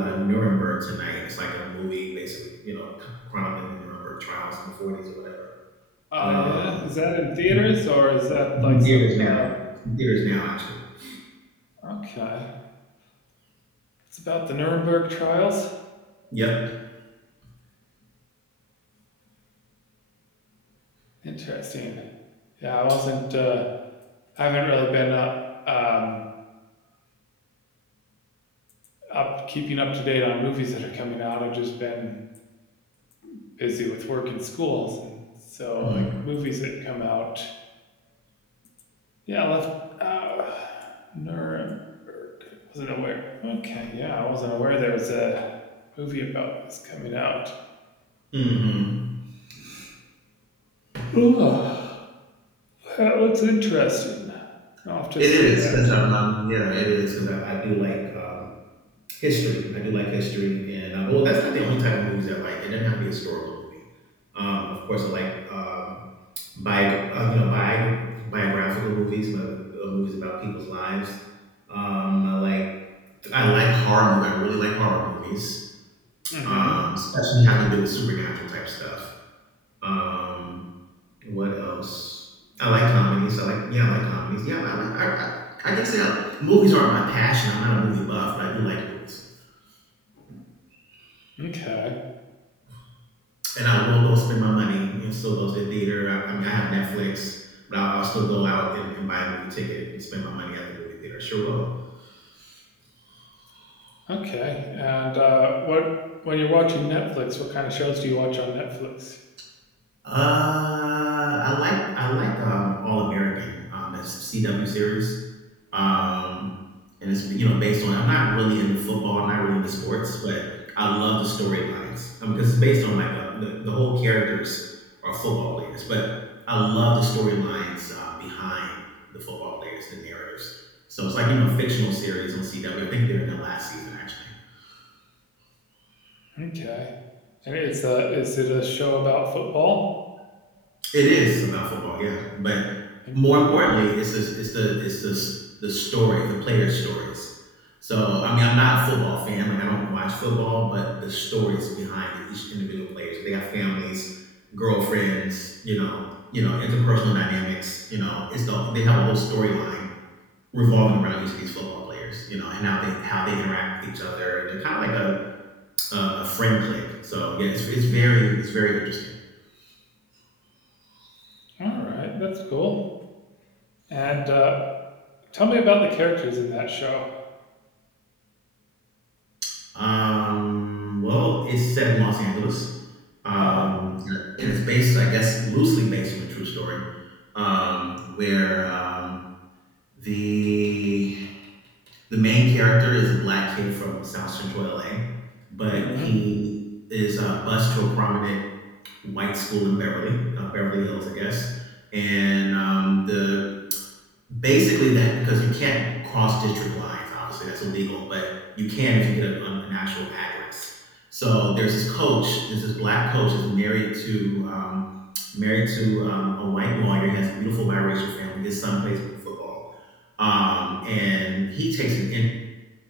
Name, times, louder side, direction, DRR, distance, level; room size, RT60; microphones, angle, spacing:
voice 1, 0.0-5.5 6.2-6.8 7.5-7.7 8.5-9.5 9.8-11.2 16.3-16.8 35.8-36.2 48.3-49.9 50.9-51.2 55.2-58.5 59.1-63.7 64.3-66.0 66.5-71.2 71.7-72.7 73.2-75.6 76.2-79.1 79.8-80.6 81.2-82.3 82.6-89.2 90.3-90.4 91.4-91.5 92.7-92.8 93.4-97.3 97.7-102.5 103.5-103.6 110.0-115.2 115.7-116.6 117.0-124.7 125.0-126.2 126.5-128.8 129.1-130.5 130.9-134.3 134.6-134.7 140.8-142.9 143.1-147.3 147.8-154.1 154.5-156.1 156.3-159.9 160.5-165.3 165.8-169.1 179.4-182.8 183.2-187.0 187.3-189.2 190.0-191.4 192.1-195.2 195.5-196.5 196.9-198.5 199.0-203.8 204.3-210.7 211.1-214.8 215.1-219.6 220.2-222.2, right 1 dB, 50° right, -3 dB, 0.7 m, -23 dB
voice 2, 6.1-9.5 11.8-12.5 14.1-15.7 21.2-22.1 22.6-23.7 24.4-25.3 25.7-26.2 29.0-32.2 33.2-35.2 35.6-37.5 39.3-39.7 40.0-41.7 42.1-45.6 46.0-46.5 46.8-47.4 51.1-52.0 52.8-54.5 54.8-55.7 76.3-76.8 91.4-92.0 104.1-105.9 106.2-109.2 136.4-136.9 137.4-139.8 143.1-143.2 171.6-172.8 173.9-174.6 175.3-177.1 183.4-183.7 195.7-196.1, left 3 dB, 50° left, 3 dB, 0.4 m, -24 dB
4.2 x 2.4 x 2.4 m, 1.2 s
head